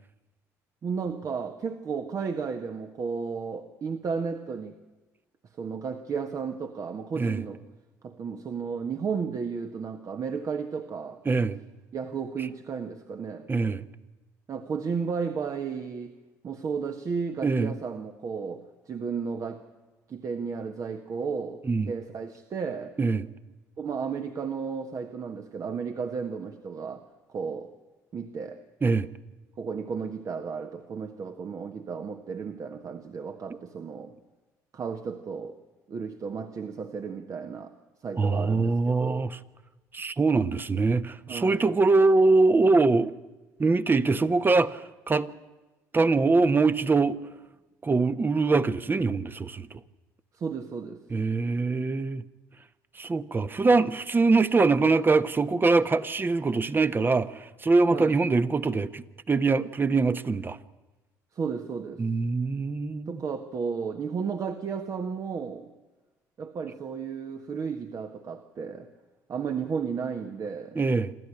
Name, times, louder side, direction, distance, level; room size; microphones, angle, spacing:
voice 1, 0.8-4.8 5.6-7.6 8.0-11.2 11.9-13.5 14.5-16.1 16.4-19.6 20.1-22.9 23.8-27.0 27.3-27.7 28.1-28.6 29.6-34.1 34.7-35.6 35.9-37.8 38.0-39.3 41.3-41.7 50.3-51.0 57.9-58.2 61.3-62.0 63.1-65.7 66.4-68.9 69.3-70.8, right 5 dB, 45° right, 1.5 m, -33 dB
voice 2, 11.3-11.6 13.5-13.8 17.4-17.8 21.6-22.0 23.0-23.3 28.8-29.1 38.2-39.4 39.9-43.1 43.6-45.3 45.9-47.2 47.8-49.8 51.1-52.2 53.0-60.6 62.0-63.2 70.8-71.1, right 3 dB, 25° right, 1.1 m, -23 dB
26.5 x 13.0 x 10.0 m
supercardioid pair, 65°, 8 cm